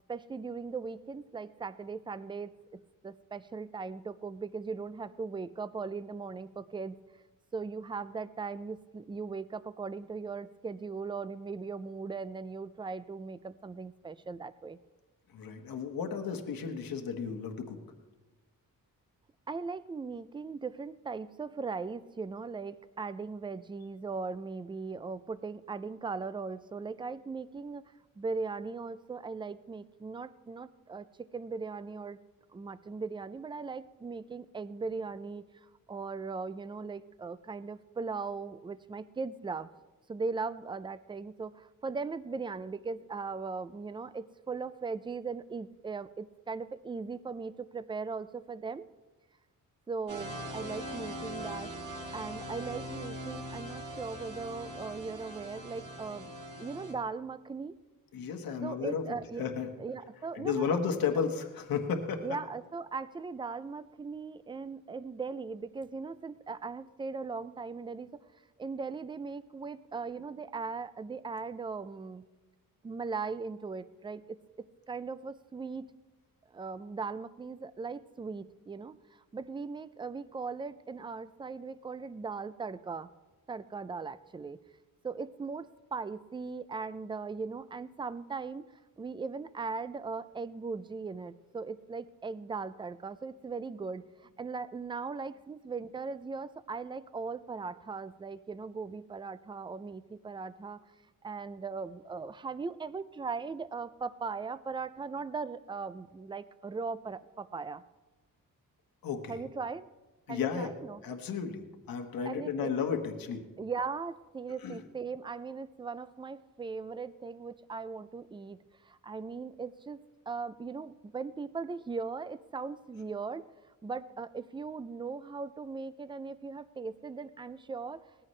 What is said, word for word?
especially during the weekends like Saturday, Sunday. It's, it's the special time to cook because you don't have to wake up early in the morning for kids. So you have that time. You s- you wake up according to your schedule or maybe your mood, and then you try to make up something special that way. Right. Uh, what are the special dishes that you love to cook? I like making different types of rice, you know, like adding veggies or maybe uh, putting adding color also. Like I making biryani also. I like making not not uh, chicken biryani or mutton biryani, but I like making egg biryani or uh, you know like uh, kind of pulao, which my kids love. So they love uh, that thing. So for them it's biryani because uh, um, you know it's full of veggies and e- uh, it's kind of easy for me to prepare also for them. So I like making that, and I like making. I'm not sure whether uh, you're aware, like uh, you know, dal makhani. Yes, I am So aware it's of uh, it. y- yeah. So It no, is no, one of the no. staples. Yeah, uh, so actually dal makhani in in Delhi, because you know since I I have stayed a long time in Delhi, so in Delhi they make with uh, you know they add they add um, malai into it, right? It's it's kind of a sweet um, dal makhani is light sweet, you know, but we make uh, we call it in our side we call it dal tadka, tadka dal actually. So it's more spicy and uh, you know, and sometime we even add uh, egg bhurji in it, so it's like egg dal tadka, so it's very good. And like, now like since winter is here, so I like all parathas, like you know gobi paratha or methi paratha. And um, uh, have you ever tried uh, papaya paratha, not the um, like raw para- papaya? Have you Okay. tried? Have you Yeah, tried? yeah, No. absolutely. I have tried And it it, and I love it actually. yeah, seriously, same. I mean, it's one of my favorite thing which I want to eat. I mean, it's just uh, you know, when people they hear it sounds weird, but uh, if you know how to make it and if you have tasted, then I'm sure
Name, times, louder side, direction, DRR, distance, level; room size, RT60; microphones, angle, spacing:
voice 1, 0.1-7.0 7.5-14.8 19.5-32.2 32.5-35.4 35.9-39.7 40.1-48.9 49.9-56.3 56.6-57.8 58.6-59.4 59.8-60.8 62.2-68.1 68.6-72.2 72.8-75.9 76.5-83.1 83.5-84.6 85.0-88.7 89.0-100.8 101.2-107.8 109.3-109.9 110.3-111.0 112.3-112.7 113.6-120.0 120.3-123.5 123.8-128.0, right 4 dB, 15° right, 15 dB, 0.3 m, -39 dB
voice 2, 15.3-17.8 58.1-59.0 59.4-59.7 60.3-62.2 109.0-109.4 110.3-110.7 111.0-113.4 114.6-114.8, left 6 dB, 75° left, 5 dB, 1.5 m, -33 dB
sound 1, 50.1-56.9, equal, 65° right, 3.9 m, -41 dB
19.0 x 14.5 x 3.2 m, 1.2 s
wide cardioid pair, 155°, 35 cm